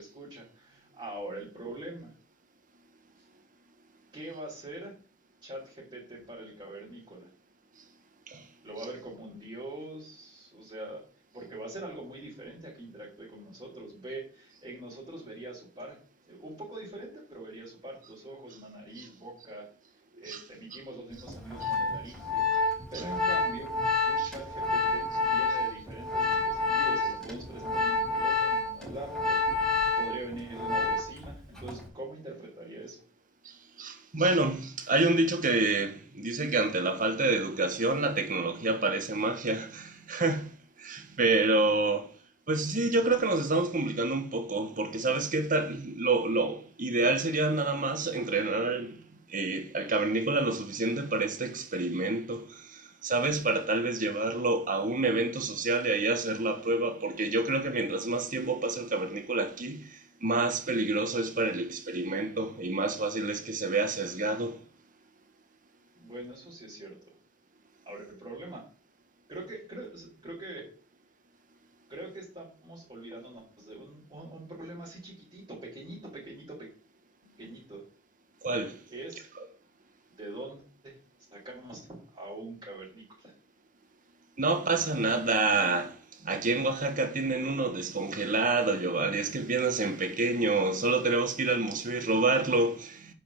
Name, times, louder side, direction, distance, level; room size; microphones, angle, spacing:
voice 1, 0.0-2.1 4.1-5.0 5.4-7.3 8.6-11.0 11.3-16.0 16.3-19.7 20.2-22.4 22.9-23.7 24.1-29.4 29.7-33.0 65.9-67.1 67.9-68.7 69.3-70.7 71.9-76.7 77.2-77.8 78.9-79.3 80.2-81.0 81.3-83.3 90.7-90.8, right 1 dB, 25° right, 4.6 m, -43 dB
Organ, 21.3-31.3 31.6-31.9, left 3 dB, 5° left, 4.5 m, -29 dB
voice 2, 33.4-40.5 40.8-42.1 42.5-64.6 78.4-78.8 84.4-93.1, right 3 dB, 45° right, 1.8 m, -28 dB
10.0 x 5.7 x 7.2 m
head